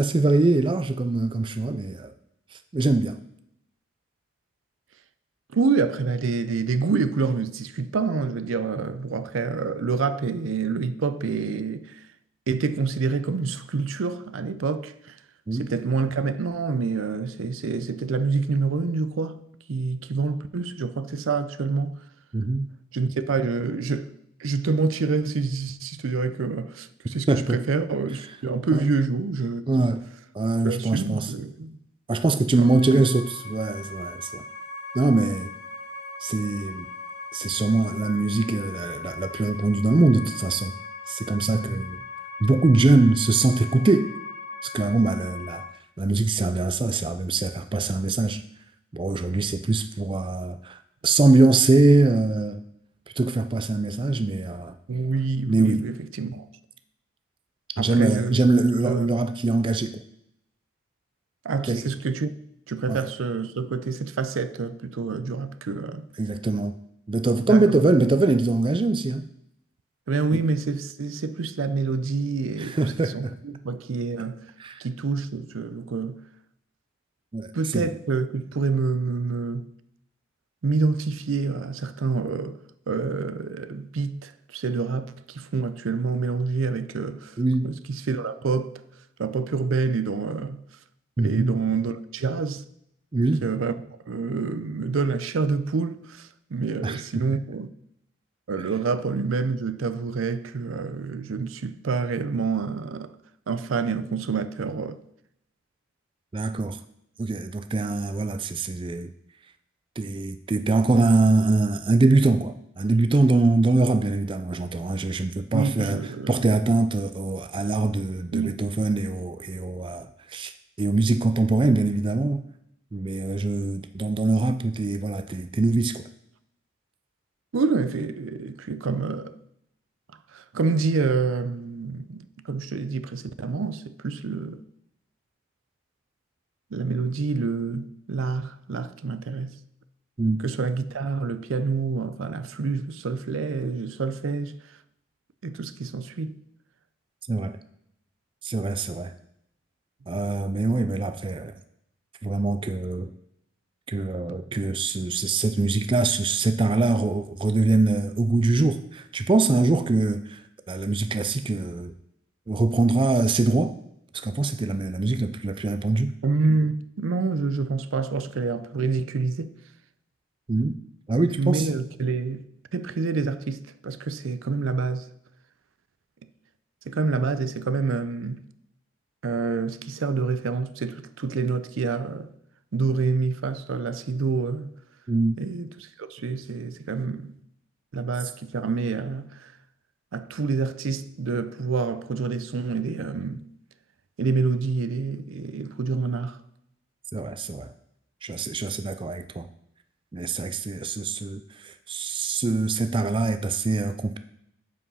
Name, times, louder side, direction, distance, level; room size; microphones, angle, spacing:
voice 1, 0.0-2.1 2.5-3.2 15.5-15.6 22.3-22.7 27.3-27.6 28.7-28.8 29.7-30.0 30.3-31.3 32.1-34.4 34.9-35.5 36.2-36.9 37.3-40.7 41.1-42.0 42.4-44.1 44.6-45.6 46.0-48.4 48.9-52.6 53.2-54.8 55.5-55.8 57.8-60.0 61.6-61.9 62.9-63.0 66.2-66.7 67.1-69.3 70.3-70.4 72.6-73.3 74.6-74.8 77.3-77.9 87.4-87.7 91.2-91.5 93.1-93.4 96.8-97.2 106.3-106.8 107.2-109.1 110.0-116.0 116.3-120.5 120.8-122.4 122.9-126.0 140.2-140.4 147.3-147.6 148.4-149.1 150.1-151.5 152.2-153.1 153.9-160.4 160.7-161.9 162.5-163.7 164.1-166.1 170.5-170.7 171.1-171.7 185.1-185.4 197.1-197.7 198.2-199.5 200.1-204.2, right 3 dB, 25° right, 0.3 m, -23 dB
voice 2, 5.5-12.0 12.5-15.2 15.5-19.4 19.7-22.0 22.9-24.1 24.4-29.9 30.6-31.8 32.6-33.1 54.9-56.5 57.8-58.4 58.9-59.1 61.4-62.3 62.7-66.1 67.5-67.6 67.9-68.1 70.1-74.4 74.8-76.2 77.5-79.7 80.6-82.6 82.9-87.4 87.6-88.8 89.2-90.6 91.2-92.6 93.4-97.7 98.5-103.1 103.5-105.0 115.5-116.3 118.3-118.6 127.5-129.3 130.3-134.6 136.7-139.6 140.4-144.6 145.4-146.4 166.2-169.6 171.4-175.1 176.9-178.4 179.2-182.3 182.7-184.7 185.4-187.3 187.9-189.5 190.1-193.4 194.2-196.4, right 4 dB, 90° right, 0.5 m, -27 dB
sound 1, 32.6-45.6, left 3 dB, 35° left, 1.7 m, -39 dB
8.3 x 4.9 x 5.5 m
head